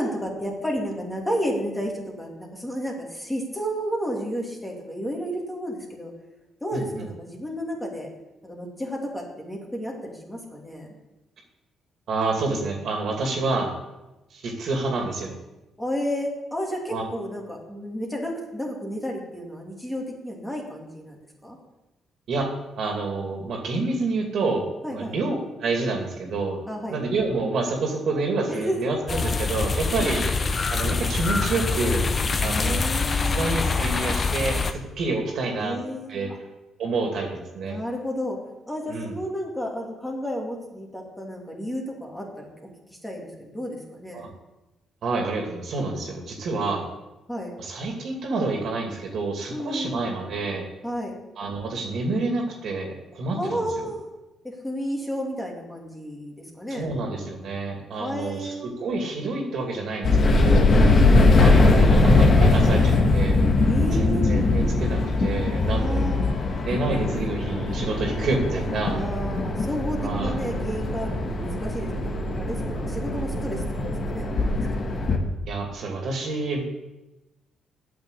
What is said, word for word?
とかってやっぱりなんか長い間寝たい人とか、なんかそのなんか質のものを重要視したいとかいろいろいると思うんですけど、どうですか、なんか自分の中でなんかどっち派とかって明確にあったりしますかね。ああ、そうですね。あの、私は質派なんですよ。あえー、あじゃあ結構あ、なんかめちゃ長く長く寝たりっていうのは日常的にはない感じなんですか。いや、あの、まあ、厳密に言うと、まあ、はいはい。量も大事なんですけど、あはいなんで量も、まあ、そこそこ寝るはする、寝はするんですけど、やっぱり、あの、やっぱ気持ちよく、あの、そういう睡眠をして、すっきり起きたいなっえー、て思うタイプですね。なるほど。あ、じゃあそのうん。なんかあの考えを持つに至ったなんか理由とかあったらお聞きしたいですけど、どうですかね。あ、はい、ありがとうございます。そうなんですよ。実は、はい。最近とまではいかないんですけど、うん少し前まで、うん。はい。あの、私眠れなくて困あってたんですよ。あ、え、不眠症みたいな感じですかね。そうなんですよね。あはの、すえ。ごいひどいってわけじゃないんですけど、あの、もうなんか変な最中で、え全然寝つけなくて、なんで、あ寝ないで次の日仕事行くみたいな、あ、ああ、まあ総合的なね、あ原因があるので難しいですけど、なんかあれですかね、仕事のストレスとかですかね、わかんないですけど。いや、それ私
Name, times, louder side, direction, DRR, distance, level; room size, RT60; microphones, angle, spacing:
voice 1, 0.0-6.1 6.6-8.1 8.4-10.9 15.8-21.6 24.8-25.2 26.7-27.0 28.5-28.9 30.0-30.3 32.4-33.6 35.6-36.4 37.6-38.4 38.7-42.5 42.9-44.3 47.3-47.5 49.5-50.1 50.8-51.2 53.4-54.1 54.4-56.9 58.0-58.7 60.7-61.4 63.6-64.2 65.6-66.2 67.9-68.2 68.9-74.9, equal, 10° left, -1 dB, 2.7 m, -32 dB
voice 2, 6.7-7.1 12.1-13.7 14.3-15.3 16.9-17.0 22.3-26.6 26.9-32.1 32.4-32.8 33.2-35.8 36.1-36.3 36.8-37.8 38.9-39.1 44.1-44.3 45.0-46.9 47.6-50.7 51.4-53.9 56.7-60.7 61.2-63.4 63.8-66.1 66.6-69.0 70.0-70.3 75.5-76.6, right 3 dB, 65° right, 1 dB, 2.5 m, -28 dB
sound 1, 29.1-34.7, left 4 dB, 35° left, 0.8 m, -25 dB
sound 2, 60.0-75.2, left 2 dB, 50° left, 1.7 m, -21 dB
8.4 x 6.7 x 8.1 m, 1.0 s
cardioid pair, 90°, 0 cm